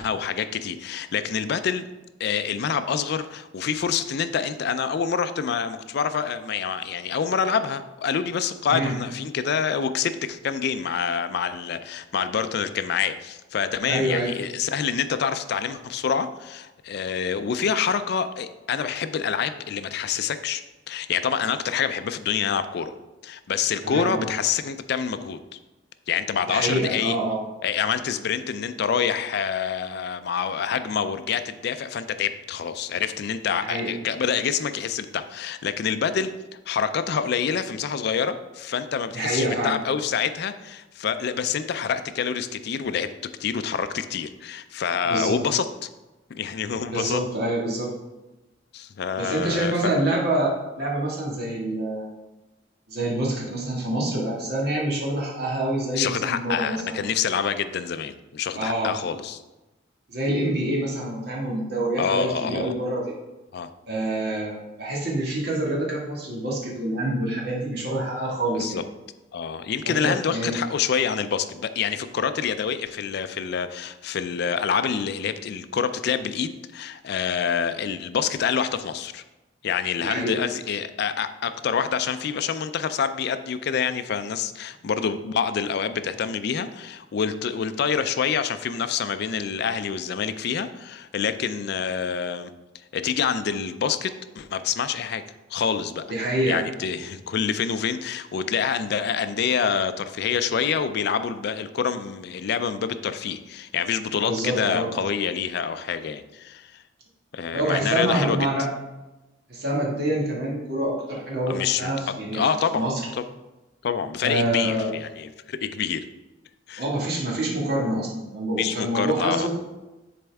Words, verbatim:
وحاجات كتير. لكن البادل الملعب اصغر وفي فرصه ان انت انت انا اول مره رحت ما كنتش بعرف يعني اول مره العبها، قالوا لي بس القواعد واحنا واقفين كده، وكسبت كام جيم مع مع مع البارتنر اللي كان معايا، فتمام يعني سهل ان انت تعرف تتعلمها بسرعه. وفيها حركه. انا بحب الالعاب اللي ما تحسسكش، يعني طبعا انا اكتر حاجه بحبها في الدنيا العب كوره، بس الكوره بتحسسك ان انت بتعمل مجهود. يعني انت بعد عشر دقايق عملت سبرنت ان انت رايح مع هجمه ورجعت تدافع، فانت تعبت خلاص، عرفت ان انت بدا جسمك يحس بالتعب. لكن البادل حركاتها قليله في مساحه صغيره، فانت ما بتحسش بالتعب قوي في ساعتها، بس انت حرقت كالوريز كتير ولعبت كتير واتحركت كتير، فوبسطت يعني وبسطت. ايوه بالظبط. بس انت شايف مثلا لعبه لعبه مثلا زي زي الباسكت مثلا في مصر، بحسها ان هي مش واخده حقها قوي زي مش واخده حقها. انا كان نفسي العبها جدا زمان، مش واخده حقها خالص. زي الام بي اي مثلا، فاهم، والدوريات اللي اول مره دي. اه آه بحس ان في كذا رياضه كده في مصر، الباسكت والهاند والحاجات دي مش واخده حقها خالص. بالظبط. اه يمكن الهاند واخد حقه شويه عن الباسكت، يعني في الكرات اليدويه، في ال في ال في الالعاب اللي هي الكره بتتلعب بالايد، آه الباسكت اقل واحده في مصر. يعني الهاند اكتر واحده، عشان في عشان منتخب ساعات بيأدي وكده يعني، فالناس برضو بعض الاوقات بتهتم بيها. والطايره شويه عشان في منافسه ما بين الاهلي والزمالك فيها. لكن آه تيجي عند الباسكت ما بتسمعش اي حاجه خالص بقى، يعني بت... كل فين وفين وتلاقيها انديه ترفيهيه شويه وبيلعبوا الب... الكره اللعبه من باب الترفيه، يعني مفيش بطولات كده قويه ليها او حاجه يعني. آه مع انها رياضه حلوه جدا، بس ماديا كمان الكوره اكتر حاجه مش اه طبعا طبعا طبعا بفرق آه كبير، يعني فرق كبير. اه مفيش مفيش مقارنه اصلا، مفيش مقارنه.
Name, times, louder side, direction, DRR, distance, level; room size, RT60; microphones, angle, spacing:
voice 1, 0.0-1.8 2.2-20.6 20.9-23.0 23.2-25.6 26.1-27.2 27.6-36.3 36.7-43.1 43.4-45.7 46.3-47.2 48.7-49.9 55.9-59.4 62.0-62.7 63.5-63.7 68.6-68.8 69.3-79.2 79.6-92.5 92.9-95.2 95.5-96.0 96.5-106.8 107.3-108.4 111.5-113.2 113.8-116.1 116.7-116.8 118.6-119.5, left 7 dB, 60° left, 11 dB, 0.4 m, -26 dB
voice 2, 13.9-14.3 23.8-24.3 26.5-27.4 33.6-33.9 39.1-39.7 45.0-45.4 46.9-47.9 49.2-52.1 52.9-57.0 58.6-58.9 60.1-63.2 63.9-68.8 69.9-70.6 80.0-80.3 96.1-96.6 104.3-104.9 107.5-108.7 109.5-112.5 112.7-113.0 114.2-114.9 116.8-119.5, right 1 dB, 55° right, -3 dB, 1.8 m, -26 dB
10.0 x 4.2 x 3.4 m, 1.1 s
head